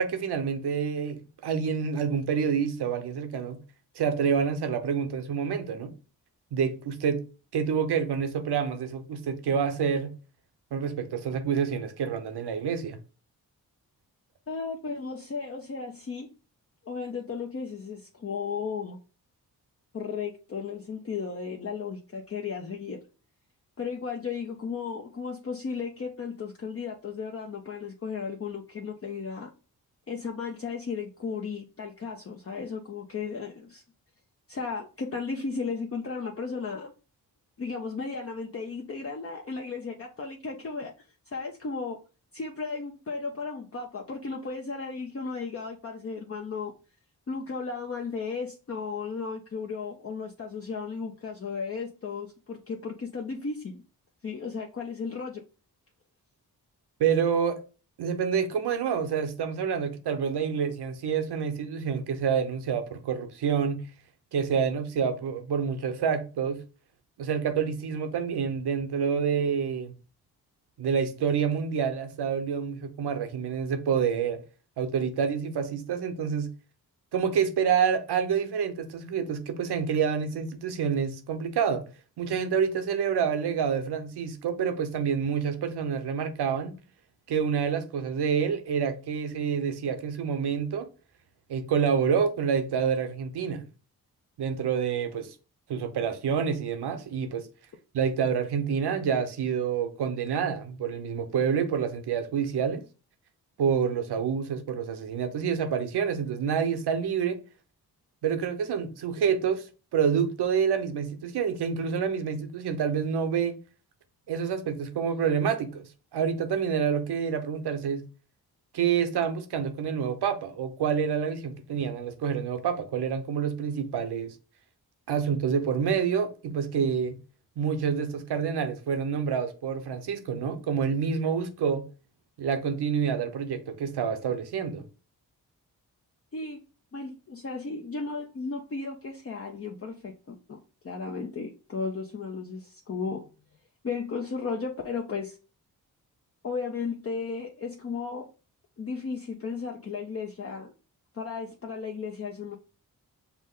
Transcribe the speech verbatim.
que finalmente alguien, algún periodista o alguien cercano se atreva a lanzar la pregunta en su momento, ¿no? De usted qué tuvo que ver con esto, pero además de eso, usted qué va a hacer con respecto a estas acusaciones que rondan en la iglesia. Ah, pues no sé, o sea, sí, obviamente todo lo que dices es como correcto en el sentido de la lógica que quería seguir. Pero igual yo digo, ¿cómo, cómo es posible que tantos candidatos de verdad no puedan escoger alguno que no tenga esa mancha de decir encubrí tal caso, ¿sabes? O como que, eh, o sea, qué tan difícil es encontrar una persona, digamos, medianamente íntegra en la, en la Iglesia Católica que vea, ¿sabes? Como siempre hay un pero para un papa, porque no puede ser alguien que uno diga, ay, parce, hermano, nunca ha hablado mal de esto, no encubrió o no está asociado a ningún caso de estos. ¿Por qué? Porque es tan difícil, ¿sí? O sea, ¿cuál es el rollo? Pero depende de cómo de nuevo, o sea, estamos hablando que tal vez la iglesia en sí es una institución que se ha denunciado por corrupción, que se ha denunciado por, por muchos actos. O sea, el catolicismo también dentro de, de la historia mundial ha estado unido mucho como a regímenes de poder autoritarios y fascistas, entonces como que esperar algo diferente a estos sujetos que pues se han criado en esta institución es complicado. Mucha gente ahorita celebraba el legado de Francisco, pero pues también muchas personas remarcaban que una de las cosas de él era que se decía que en su momento eh, colaboró con la dictadura argentina dentro de pues sus operaciones y demás, y pues la dictadura argentina ya ha sido condenada por el mismo pueblo y por las entidades judiciales por los abusos, por los asesinatos y desapariciones, entonces nadie está libre, pero creo que son sujetos producto de la misma institución y que incluso la misma institución tal vez no ve esos aspectos como problemáticos. Ahorita también era lo que era preguntarse es qué estaban buscando con el nuevo papa o cuál era la visión que tenían al escoger el nuevo papa, cuáles eran como los principales asuntos de por medio y pues que muchos de estos cardenales fueron nombrados por Francisco, ¿no? Como él mismo buscó la continuidad del proyecto que estaba estableciendo. Sí, bueno, o sea, sí, yo no, no pido que sea alguien perfecto, no, claramente todos los humanos es como ven con su rollo, pero pues obviamente es como difícil pensar que la iglesia, para, es- para la iglesia eso no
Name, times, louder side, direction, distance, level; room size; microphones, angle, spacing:
voice 1, 0.0-3.6 4.0-5.9 6.5-7.2 7.5-10.1 10.7-13.0 57.0-57.6 58.0-63.8 64.3-66.6 67.2-69.9 70.8-74.4 74.8-76.5 77.1-81.8 82.2-86.7 87.3-90.9 91.5-93.6 94.4-95.3 95.7-97.5 97.9-102.8 103.6-107.4 108.2-109.6 109.9-113.6 114.3-118.0 118.7-124.3 125.1-127.2 127.6-131.8 132.4-134.8, right 7 dB, 85° right, 0.8 m, -28 dB
voice 2, 14.5-16.3 16.8-19.0 19.9-23.0 23.8-29.5 30.1-33.8 34.5-36.9 37.6-40.9 41.3-42.0 42.3-46.7 47.3-53.8 54.2-55.4 136.3-136.6 136.9-143.3 143.8-145.4 146.4-148.3 148.8-150.7 151.1-152.6, left 5 dB, 35° left, 0.7 m, -35 dB
5.9 x 2.1 x 3.6 m
cardioid pair, 65°, 38 cm